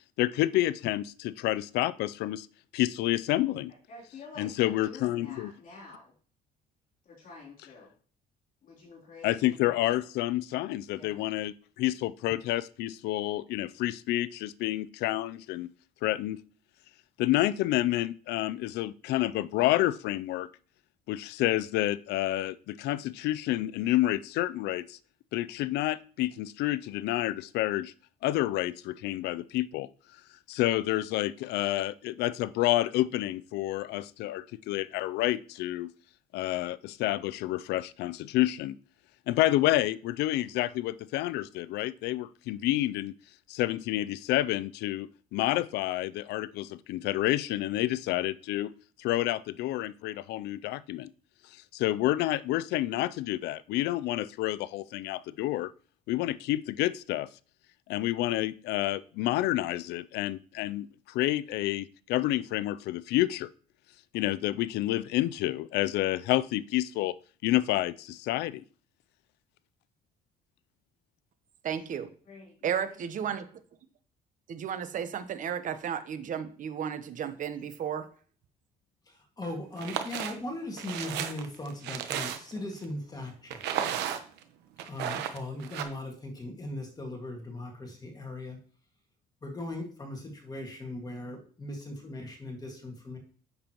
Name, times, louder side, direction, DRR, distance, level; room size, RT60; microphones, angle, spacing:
voice 1, 0.2-2.5 2.7-3.7 4.4-5.5 9.2-15.7 16.0-16.4 17.2-20.5 21.1-25.0 25.3-27.9 28.2-29.9 30.5-35.9 36.3-38.8 39.3-43.1 43.5-48.7 49.0-51.1 51.5-55.7 56.1-57.3 57.9-63.5 64.1-67.1 67.4-68.6, left 15 dB, 80° left, 18 dB, 0.4 m, -29 dB
voice 2, 3.9-6.1 7.0-7.9 8.6-9.3 10.9-11.2 72.2-73.3, left 3 dB, 55° left, -4 dB, 3.2 m, -49 dB
voice 3, 71.6-72.1 72.6-73.6 74.5-78.1, right 8 dB, 50° right, 11 dB, 0.9 m, -33 dB
voice 4, 79.1-83.8 84.9-88.6 89.4-93.2, left 1 dB, 25° left, 2 dB, 1.9 m, -39 dB
sound 1, 79.7-80.3 80.8-82.6 83.5-84.4 84.8-85.8, right 10 dB, 85° right, 0.9 m, -33 dB
8.9 x 6.6 x 3.0 m, 0.43 s
cardioid pair, 110°, 17 cm